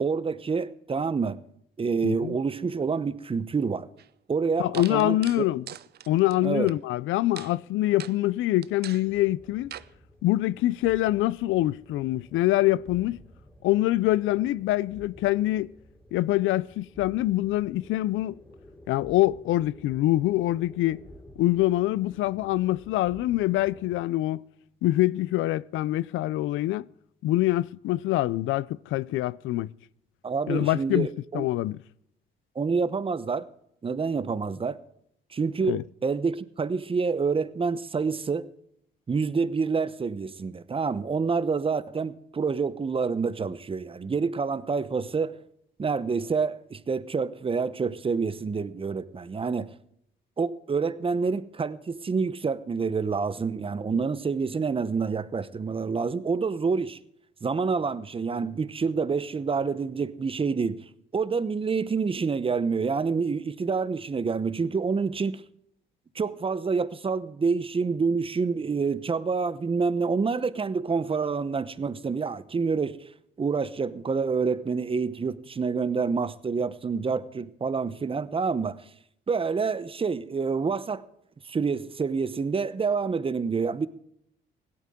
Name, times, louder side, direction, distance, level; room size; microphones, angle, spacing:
voice 1, 0.0-1.4 1.8-3.9 4.3-5.5 6.4-6.7 30.2-31.5 32.6-33.5 33.8-34.8 35.3-38.5 39.1-45.4 45.8-49.7 50.4-57.0 57.4-60.8 61.1-65.4 66.1-73.0 73.4-78.8 79.3-81.0 81.5-83.9, right 5 dB, 30° right, 0.8 m, -27 dB
voice 2, 2.0-2.3 4.6-5.6 6.1-9.7 10.2-13.2 13.6-15.7 16.1-18.3 18.9-21.0 21.4-24.4 24.8-26.9 27.2-29.7 30.5-31.1 31.3-31.8 35.6-35.8, left 16 dB, 85° left, 0.4 m, -25 dB
sound 1, 4.0-4.1 4.7-6.7 7.4-7.5 8.0-8.2 8.6-9.1 9.7-9.9, right 10 dB, 55° right, 0.6 m, -42 dB
sound 2, 9.0-24.0, equal, 5° left, 3.6 m, -52 dB
17.0 x 12.0 x 3.7 m
cardioid pair, 90°, 20 cm